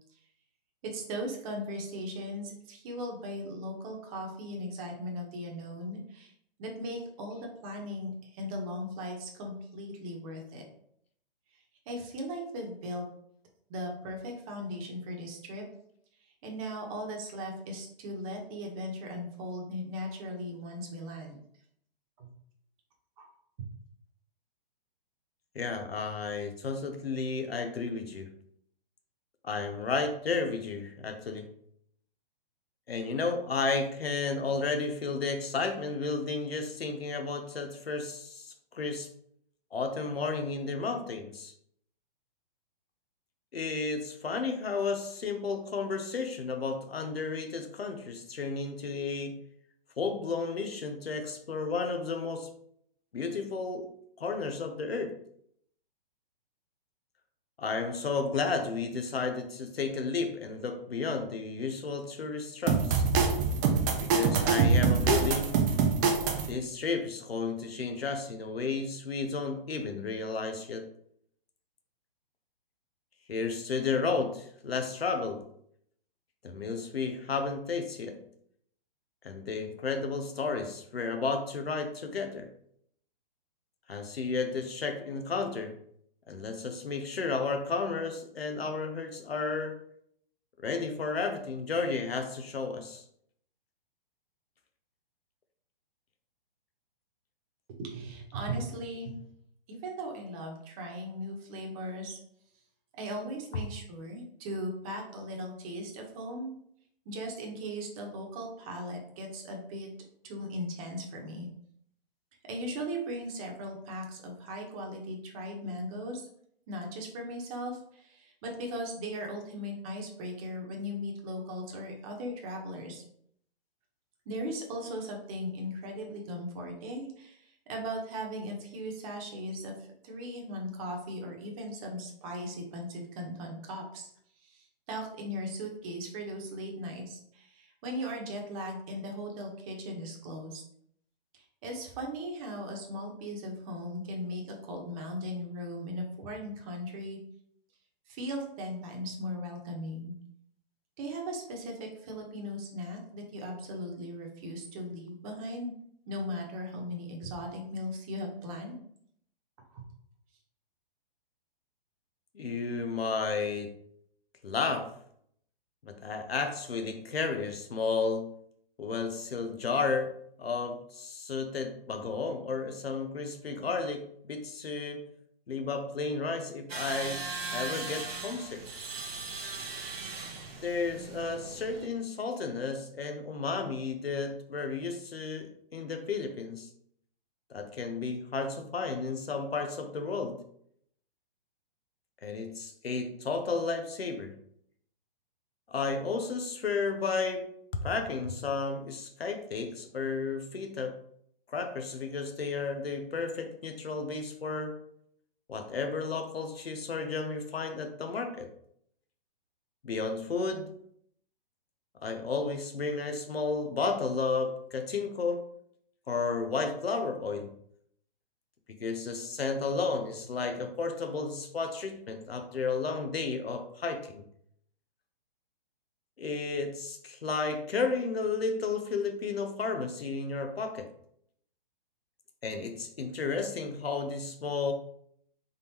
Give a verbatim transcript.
It's those conversations, fueled by local coffee and excitement of the unknown, that make all the planning and the long flights completely worth it. I feel like we've built the perfect foundation for this trip, and now all that's left is to let the adventure unfold naturally once we land. Yeah, I totally agree with you. I'm right there with you, actually. And you know, I can already feel the excitement building just thinking about that first crisp autumn morning in the mountains. It's funny how a simple conversation about underrated countries turned into a full blown mission to explore one of the most beautiful corners of the earth. I'm so glad we decided to take a leap and look beyond the usual tourist traps because I have a feeling this trip is going to change us in a ways we don't even realize yet. Here's to the road less traveled, the meals we haven't tasted yet, and the incredible stories we're about to write together. I'll see you at the check-in counter, and let's just make sure our cameras and our hearts are ready for everything Georgia has to show us. Honestly, even though I love trying new flavors, I always make sure to pack a little taste of home just in case the local palate gets a bit too intense for me. I usually bring several packs of high quality dried mangoes, not just for myself, but because they are ultimate icebreaker when you meet locals or other travelers. There is also something incredibly comforting about having a few sachets of three in one coffee or even some spicy pancit canton cups tucked in your suitcase for those late nights when you are jet lagged and the hotel kitchen is closed. It's funny how a small piece of home can make a cold mountain room in a foreign country feel ten times more welcoming. Do you have a specific Filipino snack that you absolutely refuse to leave behind, no matter how many exotic meals you have planned? You might laugh, but I actually carry a small, well sealed jar of sauteed bagoong or some crispy garlic bits to leave up plain rice if I ever get homesick. There's a certain saltiness and umami that we're used to in the Philippines that can be hard to find in some parts of the world, and it's a total lifesaver. I also swear by packing some skyflakes or feta crackers because they are the perfect neutral base for whatever local cheese or jam you find at the market. Beyond food, I always bring a small bottle of Katinko or white flower oil because the scent alone is like a portable spa treatment after a long day of hiking. It's like carrying a little Filipino pharmacy in your pocket. And it's interesting how these small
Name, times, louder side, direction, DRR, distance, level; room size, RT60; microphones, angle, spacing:
voice 1, 0.8-6.3 6.6-10.6 11.9-13.1 13.7-15.6 16.4-21.4 22.2-22.3 23.2-23.3 97.8-99.2 99.7-102.2 103.0-106.5 107.0-109.9 110.2-111.5 112.5-116.3 116.7-123.0 124.3-129.7 130.0-134.1 134.4-140.6 141.6-147.2 148.1-150.1 151.0-155.7 156.1-158.8 159.7-159.8, equal, 35° right, 1 dB, 1.1 m, -38 dB
voice 2, 25.5-28.3 29.4-31.5 32.9-39.1 39.7-41.5 43.5-49.4 50.0-52.5 53.1-53.9 54.2-55.2 57.6-63.0 64.0-65.7 66.5-70.9 73.3-75.5 76.4-78.2 79.2-82.5 83.9-85.8 86.3-89.8 90.6-93.0 103.5-103.6 162.3-163.7 164.4-164.9 165.8-168.3 168.8-175.1 175.5-177.2 177.5-178.6 180.6-186.7 187.5-190.4 192.2-194.4 195.7-200.9 201.5-204.8 205.5-208.5 209.8-210.7 212.0-215.4 216.1-217.5 218.7-224.2 226.2-230.9 232.4-234.7, left 4 dB, 90° left, 7 dB, 0.8 m, -33 dB
sound 1, 62.7-66.5, right 5 dB, 20° right, 0.4 m, -25 dB
sound 2, 176.7-181.9, right 3 dB, 85° right, 1.0 m, -39 dB
3.7 x 3.6 x 2.9 m, 0.69 s
hypercardioid pair, 130°, 29 cm